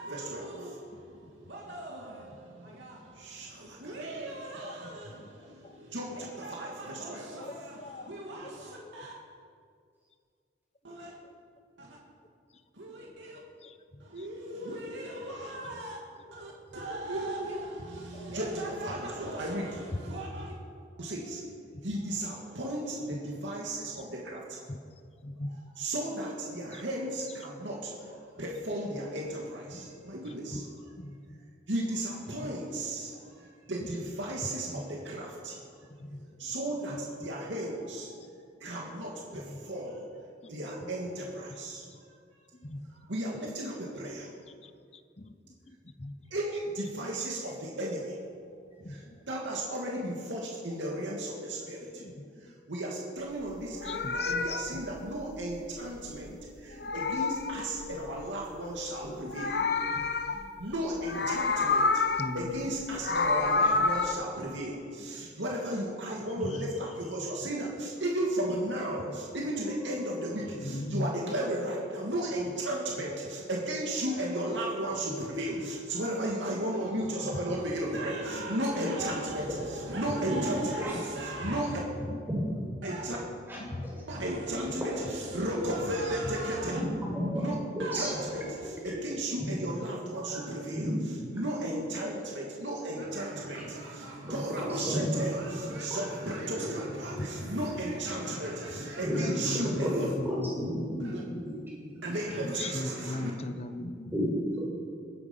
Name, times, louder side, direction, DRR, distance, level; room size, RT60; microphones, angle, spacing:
voice 1, 0.0-9.1 10.8-11.1 11.8-12.0 12.7-13.4 14.0-16.0 16.3-20.5 21.0-21.5 21.8-24.6 25.8-30.8 31.7-35.8 36.4-38.2 38.5-40.2 40.5-42.2 42.9-44.3 46.3-48.2 48.9-52.0 52.4-59.8 60.6-81.8 82.8-83.2 84.1-86.8 87.3-90.9 91.3-100.1 101.0-101.2 102.0-103.3, right 1 dB, 85° right, -2 dB, 2.5 m, -35 dB
voice 2, 4.6-5.3 5.6-5.8 7.4-9.1 13.6-14.3 16.5-16.6 18.1-18.3 20.1-20.5 21.7-21.8 24.0-24.1 24.7-24.8 25.2-25.5 26.7-26.8 29.7-29.9 30.5-30.6 31.0-31.4 32.4-32.5 34.6-34.8 36.0-36.2 39.4-39.6 42.5-42.8 44.6-44.7 45.2-45.4 45.8-46.1 48.8-49.2 52.0-52.5 53.8-54.8 56.3-56.5 56.8-56.9 59.9-60.5 62.2-62.5 63.1-63.2 63.7-63.9 64.5-64.6 65.3-65.4 66.4-66.7 67.4-67.5 69.1-69.2 70.6-71.2 78.3-78.4 82.0-82.2 83.6-83.9 86.3-86.4 97.1-97.5 98.7-98.8 99.2-101.7 102.4-104.1, left 2 dB, 35° left, 11 dB, 0.7 m, -39 dB
Meow, 53.6-56.3 56.6-58.3 59.1-60.7 61.0-62.5 62.8-64.1, left 3 dB, 60° left, 0.9 m, -29 dB
voice 3, 83.5-84.0 86.7-87.4 87.8-88.2 88.9-89.0 89.4-89.5 90.3-90.4 90.7-91.0 92.6-92.7 94.3-95.1 95.4-95.5 95.9-96.0 97.1-97.4 99.0-99.4 99.8-100.0 100.2-101.1 101.4-102.4 102.8-102.9 104.1-104.7, equal, 10° right, -5 dB, 5.5 m, -33 dB
23.5 x 10.0 x 5.6 m, 2.2 s
head